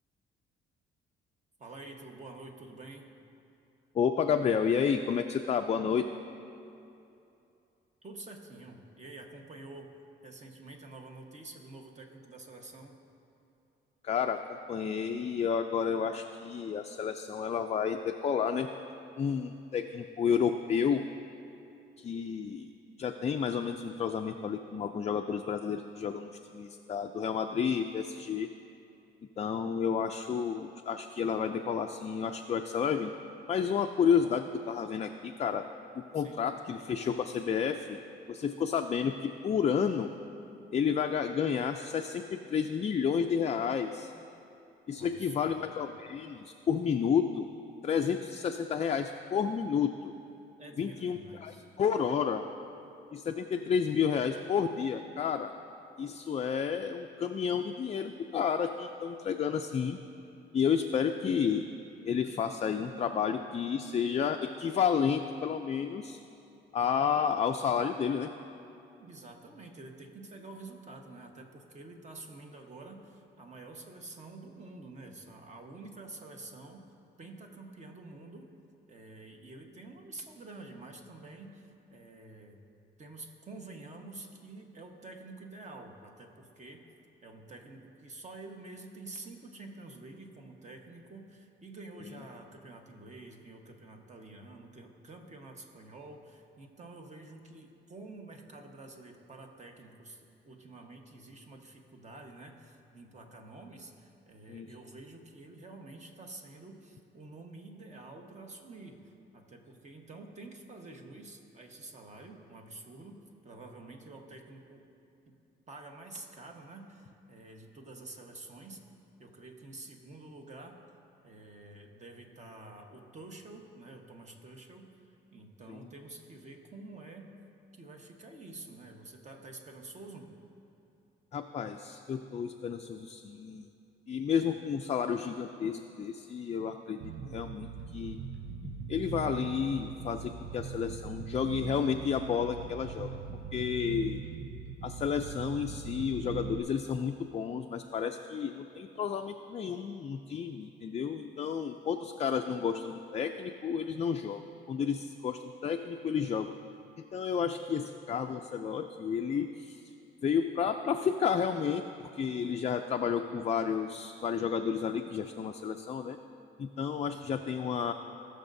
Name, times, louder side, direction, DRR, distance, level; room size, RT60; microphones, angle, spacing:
voice 1, 1.6-3.1 8.0-9.9 10.2-13.0 34.0-34.1 36.1-36.5 44.9-45.8 50.6-51.6 53.6-53.8 69.0-76.9 77.2-78.5 78.9-82.6 83.0-86.8 87.2-114.8 115.3-115.4 115.7-118.8 119.2-120.8 121.2-127.3 127.7-130.3 167.0-167.7, right 2 dB, 35° right, 3 dB, 1.2 m, -48 dB
voice 2, 3.9-6.1 14.0-18.7 19.2-21.0 22.0-22.7 23.0-28.5 29.4-33.1 33.5-35.6 35.9-38.0 38.3-40.1 40.7-44.1 44.9-47.5 47.8-50.1 50.8-52.4 53.1-55.5 56.0-60.0 60.5-61.6 62.1-66.2 66.7-68.3 104.5-104.7 125.7-125.9 131.3-133.7 134.1-138.2 138.6-143.1 143.5-144.2 144.8-156.5 157.1-159.8 160.2-166.2 166.6-167.9, left 7 dB, 35° left, 5 dB, 0.4 m, -31 dB
Bass guitar, 137.0-146.6, right 6 dB, 65° right, 0.6 m, -41 dB
19.0 x 6.5 x 2.7 m, 2.8 s
cardioid pair, 90°, 20 cm